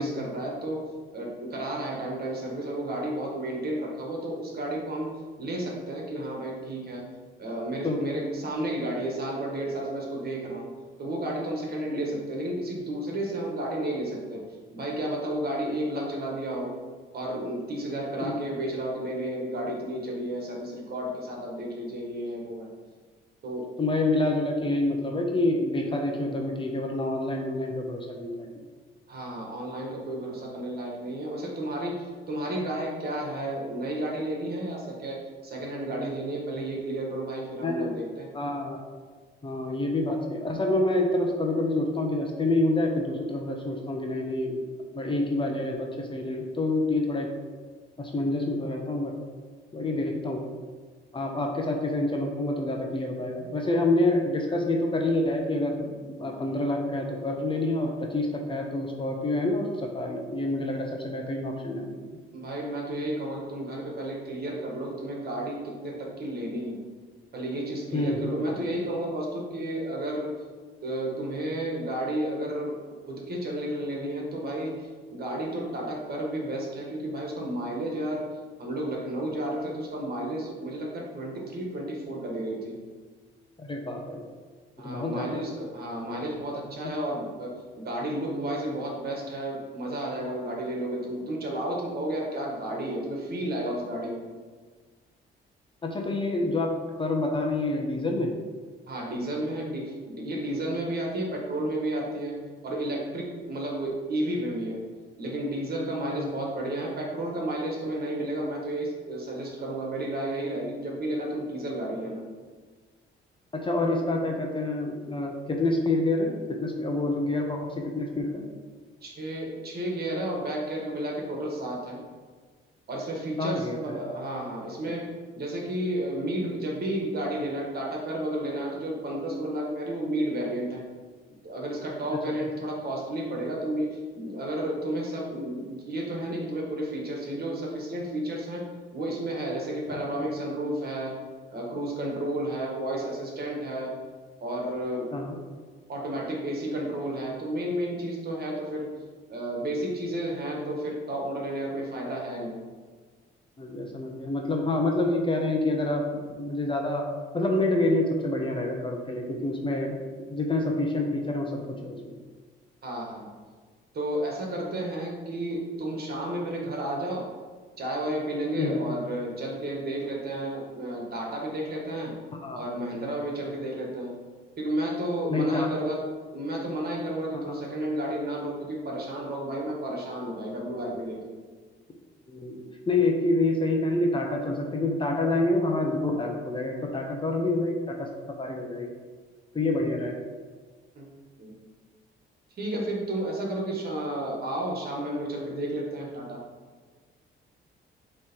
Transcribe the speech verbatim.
करता है तो अ, करा रहा है टाइम टाइम सर्विस और वो गाड़ी बहुत मेंटेन रखा हुआ, तो उस गाड़ी को हम ले सकते हैं कि हाँ भाई ठीक है, अ, मैं तो मेरे सामने की गाड़ी है, साल भर डेढ़ साल से मैं इसको देख रहा हूँ, तो वो गाड़ी तो हम सेकंड हैंड ले सकते हैं। लेकिन किसी दूसरे से हम गाड़ी नहीं ले सकते। भाई क्या पता वो गाड़ी एक लाख चला दिया हो और तीस हजार करा के बेच रहा हो कि नहीं नहीं गाड़ी इतनी चली है, सर्विस रिकॉर्ड के साथ आप देख लीजिए, ये है वो है। तो तो भाई मिला जुला के यही मतलब है कि देखा देखी हो तभी ठीक है, वरना ऑनलाइन ऑनलाइन पे भरोसा नहीं करेंगे। हाँ, ऑनलाइन का कोई भरोसा करने लायक नहीं है। वैसे तुम्हारी तुम्हारी राय क्या है, नई गाड़ी लेनी है या सेकंड सेकंड हैंड गाड़ी लेनी है, पहले ये क्लियर करो भाई, फिर मैं हम लोग देखते हैं। हाँ हाँ, ये भी बात सही है। असल में मैं एक तरफ से कभी कभी सोचता हूँ कि रास्ते में ही हो जाए, फिर दूसरी तरफ मैं सोचता हूँ कि नहीं नहीं बट एक ही बार ले तो अच्छे से ही ले, तो ये थोड़ा एक असमंजस में तो रहता हूँ। बट वही देखता हूँ, आप आपके साथ किसी दिन चलूँगा तो ज़्यादा क्लियर हो पाएगा। वैसे हमने डिस्कस ये तो कर लिया है कि अगर पंद्रह लाख का है तो कर्व लेनी है, और पच्चीस तक का है तो स्कॉर्पियो है और सफारी, ये मुझे लग रहा है सबसे बेहतरीन ऑप्शन है। भाई मैं तो यही कहूँगा तुम घर पे पहले क्लियर कर लो तुम्हें गाड़ी कितने तक की लेनी है, पहले ये चीज क्लियर करो। हम्म। मैं तो यही कहूँगा दोस्तों कि अगर अ, तुम्हें गाड़ी अगर खुद के चलने के लिए लेनी है तो भाई गाड़ी तो टाटा कर भी बेस्ट है, क्योंकि भाई उसका माइलेज यार, हम लोग लखनऊ जा रहे थे तो उसका माइलेज मुझे लगता है ट्वेंटी थ्री ट्वेंटी फोर का दे रही थी। अरे बाप रे, ये तो हाँ बहुत ज़्यादा माइलेज, है। हाँ माइलेज बहुत अच्छा है, और अ, गाड़ी लुक वाइज भी बहुत बेस्ट है। मजा आ जाएगा गाड़ी ले लोगे तुम तुम चलाओ तुम कहोगे यार क्या गाड़ी है, तुम्हें फील आएगा उस गाड़ी में। अच्छा, तो ये जो आप कर्व बता रहे हैं ये डीजल में है? हाँ डीजल में है, डी, ये डीजल में भी आती है, पेट्रोल में भी आती है, और इलेक्ट्रिक मतलब ईवी में भी है। लेकिन डीजल का माइलेज बहुत बढ़िया है, पेट्रोल का माइलेज तुम्हें नहीं मिलेगा। मैं तो ये सजेस्ट करूंगा, मेरी राय यही रहेगी जब भी लेना तुम डीजल गाड़ी लेना। अच्छा, और इसका क्या कहते हैं, अ, कितने स्पीड गियर है, कितने स्पीड वो जो गियर बॉक्स है कितने स्पीड का है? छः छः गियर है और बैक गियर को मिला के टोटल सात है। और इसमें सात फीचर्स, गियर है? हाँ हाँ इसमें जैसे कि मीड, जब भी गाड़ी लेना है टाटा कर्व अगर लेना है तो जो पंद्रह सोलह लाख में है वो मीड वेरिएंट है। अगर इसका टॉप अच्छा वेरिएंट थोड़ा कॉस्टली पड़ेगा तो मी- अगर तुम्हें सब ये तो है नहीं कि तुम्हें पूरे फीचर्स चाहिए, जो सफिशिएंट फीचर्स हैं वो इसमें है, जैसे कि पैनारोमिक सनरूफ है, क्रूज कंट्रोल है, वॉइस असिस्टेंट है, और हाँ। ऑटोमेटिक एसी कंट्रोल है। तो मेन मेन चीज़ तो है, तो फिर बेसिक चीज़ें हैं तो फिर टॉप मॉडल लेने का कोई फायदा है नहीं। अच्छा, समझ गया। मतलब हाँ, मतलब ये कह रहे हैं कि अगर आप मुझे ज़्यादा, मतलब मिड वेरिएंट सबसे बढ़िया रहेगा कर्व के लिए, क्योंकि उसमें जितने सफिशिएंट फीचर हैं वो सब कुछ है उसमें। हाँ हाँ, तो ऐसा करते हैं कि तुम शाम में मेरे घर आ जाओ, चाय वाय पी लेंगे हम्म। और चल के देख लेते हैं, अ, टाटा भी देख लेते हैं हाँ। और महिंद्रा भी चल के देख लेते हैं। फिर मैं तो नहीं मना ही टाटा। करूँगा, मैं तो मना ही करूँगा कि हाँ तुम हाँ। सेकंड हैंड गाड़ी ना लो, क्योंकि परेशान रहो भाई, मैं परेशान हूँ भाई कभी गाड़ी लेके। नहीं, एक चीज़ ये सही कहें कि टाटा चल सकते हैं, क्योंकि टाटा जाएंगे तो हमारा दो टारगेट हो जाएगा, एक तो टाटा कर्व भी हो जाएगी, टाटा सफारी हो जाएगी, तो ये बढ़िया रहेगा। हम्म। ठीक है फिर तुम ऐसा करो कि शा, आओ शाम में हम लोग चल के देख लेते हैं टाटा।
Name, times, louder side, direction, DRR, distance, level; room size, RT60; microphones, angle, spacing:
voice 1, 0.0-5.1 5.4-7.1 7.4-10.7 11.0-14.4 14.7-16.8 17.1-22.7 23.4-23.7 29.1-38.3 62.3-66.8 67.3-70.3 70.8-78.3 78.6-82.8 84.8-94.2 98.9-102.4 102.6-104.8 105.2-112.2 119.0-122.0 122.9-125.1 125.4-130.8 131.4-138.7 138.9-141.2 141.5-143.9 144.4-145.1 145.9-148.9 149.3-152.6 162.8-163.3 163.9-167.3 167.8-172.2 172.5-174.2 174.6-176.0 176.3-181.3 190.9-191.1 191.4-191.6 192.6-196.4, right 1 dB, 50° right, -1 dB, 1.7 m, -32 dB
voice 2, 23.8-28.5 37.6-37.9 38.3-38.8 39.4-44.6 44.9-47.3 48.0-49.2 49.7-50.5 51.1-62.2 67.9-68.4 83.6-84.3 84.8-85.4 95.8-98.4 106.1-106.3 113.5-118.4 123.4-124.0 139.9-140.0 145.1-145.4 153.6-156.1 156.4-157.1 157.3-160.0 160.3-162.2 168.6-168.8 172.4-172.6 175.3-175.7 182.3-182.6 182.9-188.9 189.5-190.3, left 2 dB, 25° left, 1 dB, 1.0 m, -27 dB
7.2 x 3.4 x 4.6 m, 1.5 s
cardioid pair, 90°, 20 cm